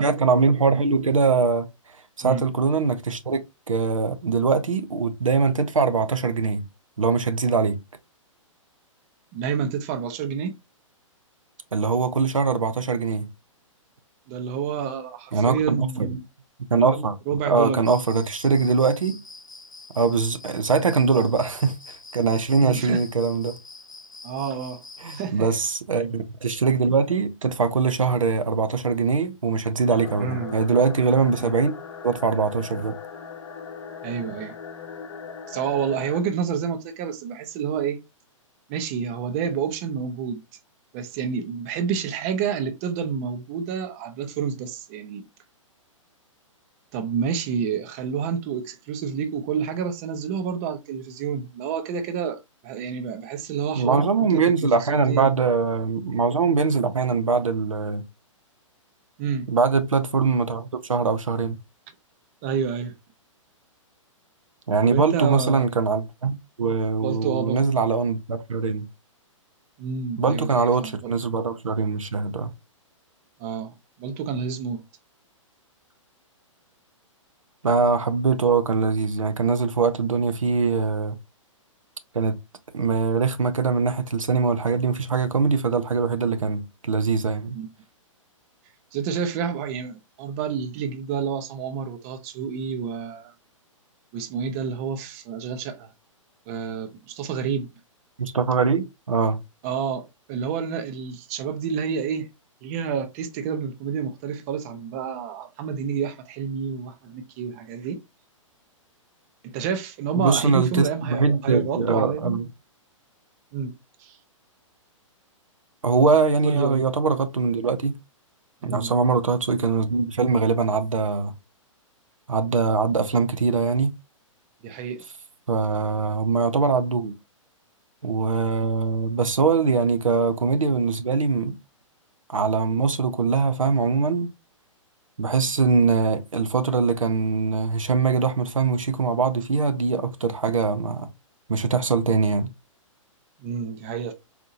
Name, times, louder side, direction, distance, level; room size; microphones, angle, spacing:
voice 1, 0.0-1.7 2.2-6.6 7.0-7.8 11.7-13.3 15.3-16.2 16.7-17.2 17.5-19.2 19.9-23.6 25.0-31.7 32.0-32.9 53.8-58.0 59.5-61.6 64.7-68.9 70.2-72.5 77.6-81.2 82.1-82.4 82.7-87.6 98.2-99.4 110.2-112.4 115.8-118.0 118.6-121.3 122.3-123.9 125.5-127.2 128.0-131.6 132.3-134.3 135.2-141.1 141.5-142.5, right 4 dB, 75° right, 0.6 m, -22 dB
voice 2, 9.3-10.5 14.3-16.2 17.3-17.8 20.7-20.8 22.5-23.0 24.2-24.8 25.1-25.5 30.2-30.6 31.4-31.5 34.0-34.5 35.5-38.0 38.7-40.4 40.9-45.2 46.9-55.3 59.2-59.5 62.4-62.9 64.8-65.6 67.0-67.6 69.8-70.9 73.4-73.7 74.0-74.8 87.5-87.7 88.9-93.3 94.1-95.9 96.5-97.7 99.6-102.3 102.6-108.0 109.4-112.4 113.5-113.7 114.0-114.2 116.4-116.8 118.6-118.9 124.6-125.0 143.4-144.1, right 7 dB, 30° right, 0.6 m, -29 dB
Cricket, 17.9-25.3, left 3 dB, 90° left, 0.7 m, -45 dB
sound 1, 29.9-36.2, left 6 dB, 55° left, 0.8 m, -39 dB
4.3 x 2.7 x 2.5 m
figure-of-eight pair, 115°, 17 cm